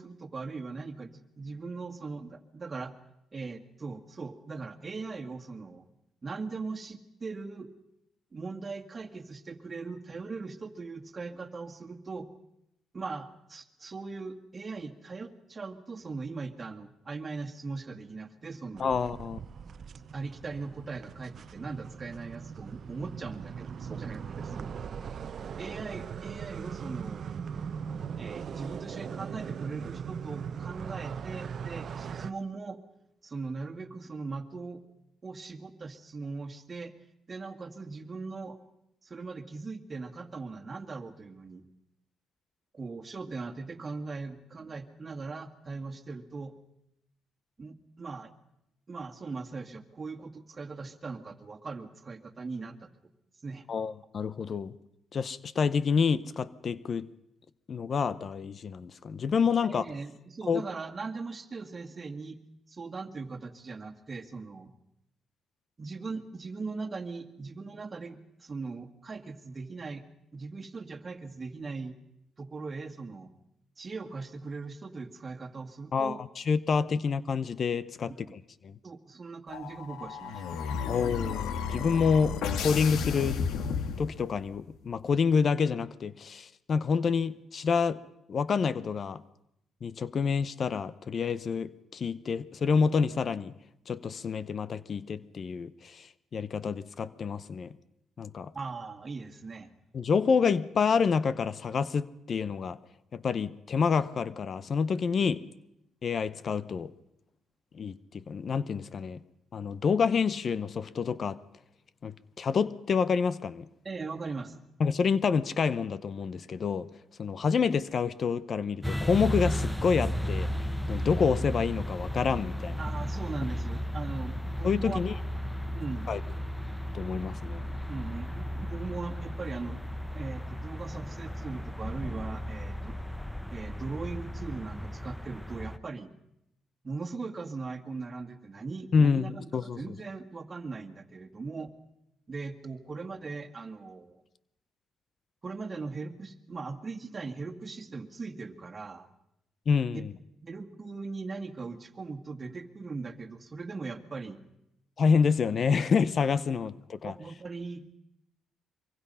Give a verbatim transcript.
るとか、あるいは何か自分のその、だ、だから、えーっと、そう、だから エーアイ をその、何でも知ってる、問題解決してくれる、頼れる人という使い方をすると、まあ、そういう エーアイ に頼っちゃうと、その今言ったあの曖昧な質問しかできなくて、そのあ, ありきたりの答えが返ってきて、なんだ使えないやつと思っちゃうんだけど、そうじゃなくて、エーアイ、エーアイ をその、えー、自分と一緒に考えてくれる人と考えて、で、質問も、そのなるべくその的を絞った質問をして、で、なおかつ自分のそれまで気づいてなかったものは何だろうというのに、こう焦点を当てて考え考えながら対話してると、まあまあ孫正義はこういうこと使い方してたのかと分かる使い方になったってことですね。ああ、なるほど。じゃあ主体的に使っていくのが大事なんですかね。自分もなんか、えー、そうだから何でも知ってる先生に相談という形じゃなくて、その自分自分の中に自分の中でその解決できない、自分一人じゃ解決できないところへその知恵を貸してくれる人という使い方をすると、ああ、チューター的な感じで使っていくんですね。そ, そんな感じが僕はしました。お自分もコーディングする時とかに、まあ、コーディングだけじゃなくて、なんか本当に知ら分かんないことがに直面したら、とりあえず聞いて、それをもとにさらにちょっと進めてまた聞いてっていうやり方で使ってますね。なんかああ、いいですね。情報がいっぱいある中から探すっていうのがやっぱり手間がかかるから、その時に エーアイ 使うといいっていうか、なんていうんですかね、あの動画編集のソフトとか キャド って分かりますかね。ええ、わかります。なんかそれに多分近いもんだと思うんですけど、その初めて使う人から見ると項目がすっごいあって、どこを押せばいいのかわからんみたいな、ああ、そうなんです。あのそういう時にうん、使えると思いますね。うん、僕もやっぱりあの、えーと、動画作成ツールとか、あるいは、えーとえードローイングツールなんか使ってると、やっぱりものすごい数のアイコン並んでて、何う何ん、流すそかうそうそ全う。然わかんないんだけれども、で、こうこれまであのこれまでのヘルプシ、まあ、アプリ自体にヘルプシステムついてるから、うヘん、ヘルプに何か打ち込むと出てくるんだけど、それでもやっぱり大変ですよね。探すのとか。やっぱり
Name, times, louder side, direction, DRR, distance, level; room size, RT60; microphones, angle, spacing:
voice 1, 0.0-2.9 3.3-5.8 6.2-7.7 8.3-12.3 12.9-18.9 20.1-24.8 25.6-27.4 28.2-32.8 33.2-34.8 35.2-36.9 37.3-38.6 39.0-41.6 42.7-46.5 47.6-48.3 48.9-52.9 53.4-53.6 59.7-62.4 62.7-64.7 65.8-70.0 70.3-72.0 72.4-73.3 73.8-76.2 78.0-78.4 78.8-80.4 98.5-99.7 113.8-114.7 122.8-125.2 125.7-126.1 127.8-129.8 130.1-133.0 133.5-136.1 136.8-141.7 142.3-144.2 145.4-149.1 149.9-150.0 150.4-154.4 156.6-156.7 157.0-157.9, right 4 dB, 30° right, 4 dB, 2.1 m, -40 dB
voice 2, 18.8-19.4 53.7-54.7 55.1-57.1 57.7-59.8 60.5-60.6 75.9-78.7 80.9-83.4 84.0-88.0 88.3-89.2 89.8-93.5 93.9-96.1 96.3-97.7 98.2-98.5 99.9-102.8 103.1-105.4 106.0-106.9 107.7-109.2 109.5-111.4 112.0-113.6 114.8-116.9 117.2-120.5 120.9-122.8 124.6-125.1 126.1-126.2 126.9-127.7 138.9-139.8 149.7-150.1 155.0-157.1, left 5 dB, 50° left, 16 dB, 0.8 m, -28 dB
sound 1, 18.8-32.3, right 7 dB, 55° right, 0.8 m, -39 dB
sound 2, 79.5-84.5, left 6 dB, 80° left, 1.7 m, -33 dB
sound 3, 118.8-135.8, equal, 5° left, 0.7 m, -34 dB
24.5 x 23.5 x 5.6 m, 0.81 s
cardioid pair, 90°, 0 cm